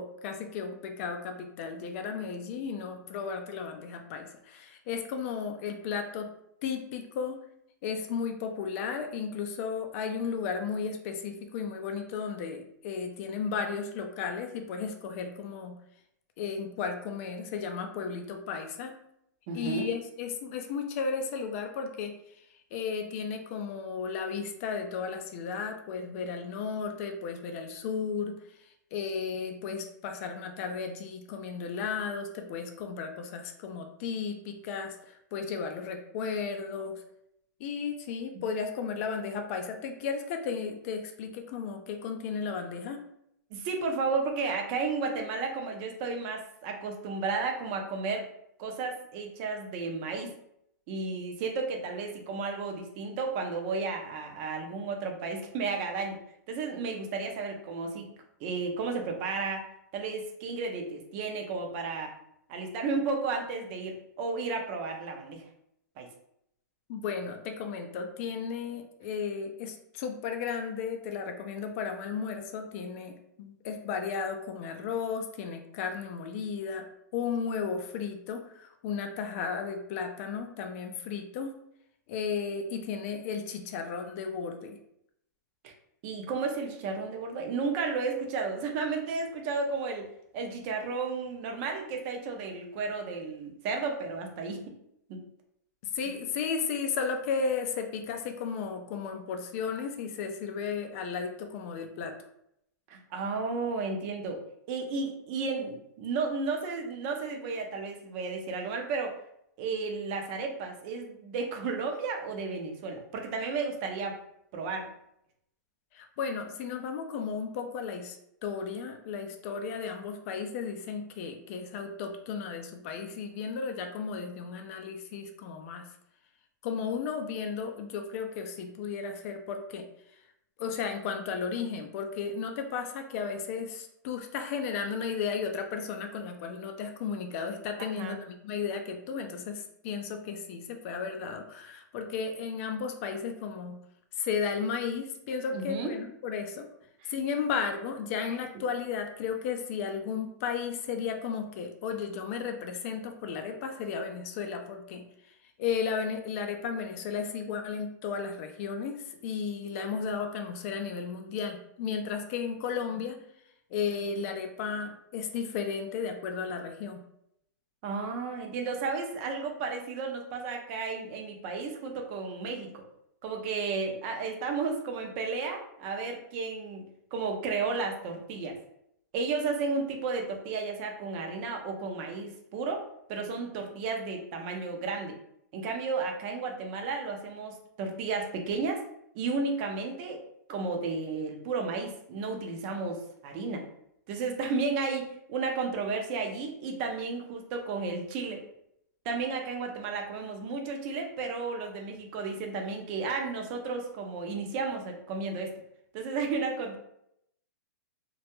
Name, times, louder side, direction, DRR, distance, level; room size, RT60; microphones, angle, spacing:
voice 1, 0.0-6.3 6.6-7.4 7.8-15.8 16.4-18.9 19.5-22.4 22.7-28.4 28.9-37.0 37.6-43.0 66.9-76.9 77.1-81.5 82.1-84.8 95.9-102.1 115.9-118.2 118.4-125.9 126.6-129.8 130.6-143.8 144.1-146.7 147.1-155.0 155.6-163.2 163.7-167.0, left 6 dB, 45° left, 5 dB, 0.4 m, -34 dB
voice 2, 19.5-19.9 43.5-48.3 48.6-50.3 50.9-56.2 56.5-58.1 58.4-62.1 62.5-65.4 66.0-66.1 85.6-85.7 86.0-90.1 90.3-94.6 95.1-95.2 102.9-104.4 104.7-109.1 109.6-114.2 114.5-114.9 138.0-138.2 145.5-145.9 148.5-148.6 167.8-172.9 173.2-178.6 179.1-182.8 183.1-185.1 185.5-188.8 189.1-190.2 190.5-193.6 194.1-198.4 199.0-205.5 205.9-206.8, right 4 dB, 40° right, 3 dB, 0.5 m, -33 dB
2.2 x 2.0 x 2.9 m, 0.75 s
hypercardioid pair, 140°, 10 cm